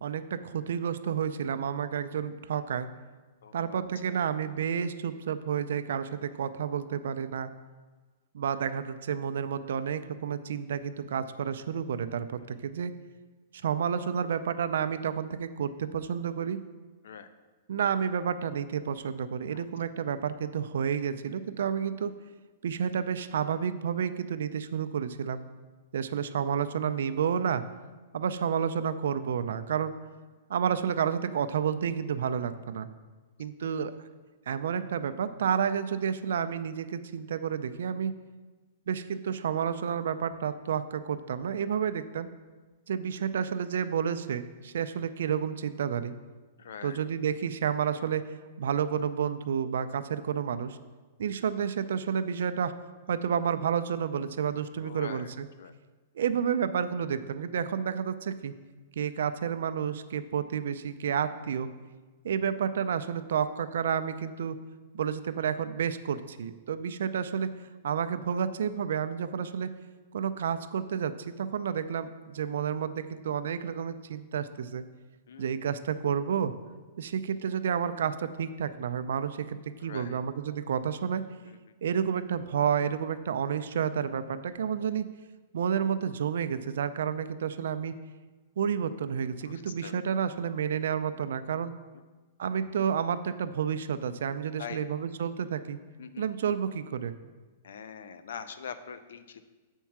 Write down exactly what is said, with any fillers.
অনেকটা ক্ষতিগ্রস্ত হয়েছিলাম। আমাকে একজন ঠকায়। তারপর থেকে না আমি বেশ চুপচাপ হয়ে যাই। কারো সাথে কথা বলতে পারি না। বা দেখা যাচ্ছে মনের মধ্যে অনেক রকমের চিন্তা কিন্তু কাজ করা শুরু করে তারপর থেকে যে সমালোচনার ব্যাপারটা না আমি তখন থেকে করতে পছন্দ করি, রাইট। না আমি ব্যাপারটা নিতে পছন্দ করি। এরকম একটা ব্যাপার কিন্তু হয়ে গেছিল। কিন্তু আমি কিন্তু বিষয়টা বেশ স্বাভাবিকভাবেই কিন্তু নিতে শুরু করেছিলাম। যে আসলে সমালোচনা নিবও না, আবার সমালোচনা করবও না। কারণ আমার আসলে কারো সাথে কথা বলতেই কিন্তু ভালো লাগতো না। কিন্তু এমন একটা ব্যাপার তার আগে যদি আসলে আমি নিজেকে চিন্তা করে দেখি, আমি বেশ কিন্তু সমালোচনার ব্যাপারটা তোয়াক্কা করতাম না। এভাবে দেখতাম যে বিষয়টা আসলে যে বলেছে সে আসলে কিরকম চিন্তাধারী। তো রাইট। যদি দেখি সে আমার আসলে ভালো কোনো বন্ধু বা কাছের কোনো মানুষ, নিঃসন্দেহে সে তো আসলে বিষয়টা হয়তোবা আমার ভালোর জন্য বলেছে বা দুষ্টুমি করে বলেছে। Right, right. এইভাবে ব্যাপারগুলো দেখতাম। কিন্তু এখন দেখা যাচ্ছে কি, কে কাছের মানুষ, কে প্রতিবেশী, কে আত্মীয়, এই ব্যাপারটা না আসলে তোয়াক্কা করা আমি কিন্তু বলা যেতে পারে এখন বেশ করছি। তো বিষয়টা আসলে আমাকে ভোগাচ্ছে এভাবে, আমি যখন আসলে কোনো কাজ করতে যাচ্ছি, তখন না দেখলাম যে মনের মধ্যে কিন্তু অনেক রকমের চিন্তা আসতেছে। যে হুম, এই কাজটা করব, সেক্ষেত্রে যদি আমার কাজটা ঠিকঠাক না হয়, মানুষ এক্ষেত্রে কি বলবে? রাইট। আমাকে যদি কথা শোনায়, হুম, হুম। এরকম একটা ভয়, এরকম একটা অনিশ্চয়তার ব্যাপারটা কেমন জানি মনের মধ্যে জমে গেছে। যার কারণে কিন্তু আসলে আমি পরিবর্তন হয়ে গেছি। কিন্তু বুঝতে বিষয়টা না আসলে মেনে নেওয়ার মতো না। কারণ হুম, আমি তো আমার তো একটা ভবিষ্যৎ আছে। আমি যদি আসলে রাইট। এভাবে চলতে থাকি, হুম, তাহলে হুম। আমি চলবো কি করে? হ্যাঁ, না আসলে আপনার এই যে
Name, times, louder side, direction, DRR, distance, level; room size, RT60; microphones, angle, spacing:
voice 1, 0.0-2.9 3.5-7.5 8.3-12.9 13.6-16.6 17.7-22.1 22.6-25.4 25.9-27.6 28.1-29.9 30.5-32.9 33.4-33.9 34.5-38.2 38.9-42.3 42.9-46.1 46.8-48.2 48.6-50.8 51.2-52.7 53.1-55.5 56.2-58.5 59.0-61.7 62.2-64.6 64.9-67.5 67.8-69.7 70.1-74.8 75.4-76.5 77.0-81.2 81.8-85.1 85.5-87.9 88.6-91.7 92.4-95.8 96.2-97.1, right 7 dB, 80° right, 12 dB, 0.4 m, -30 dB
voice 2, 3.4-3.8 4.1-4.2 8.6-8.7 17.0-17.3 19.5-19.6 46.6-47.1 54.8-55.3 55.6-55.7 75.3-75.5 79.8-80.2 81.5-81.6 89.4-89.9 94.6-94.8 96.0-96.2 97.6-99.5, left 7 dB, 80° left, 11 dB, 0.5 m, -43 dB
7.3 x 4.5 x 5.9 m, 1.3 s
hypercardioid pair, 155°, 0 cm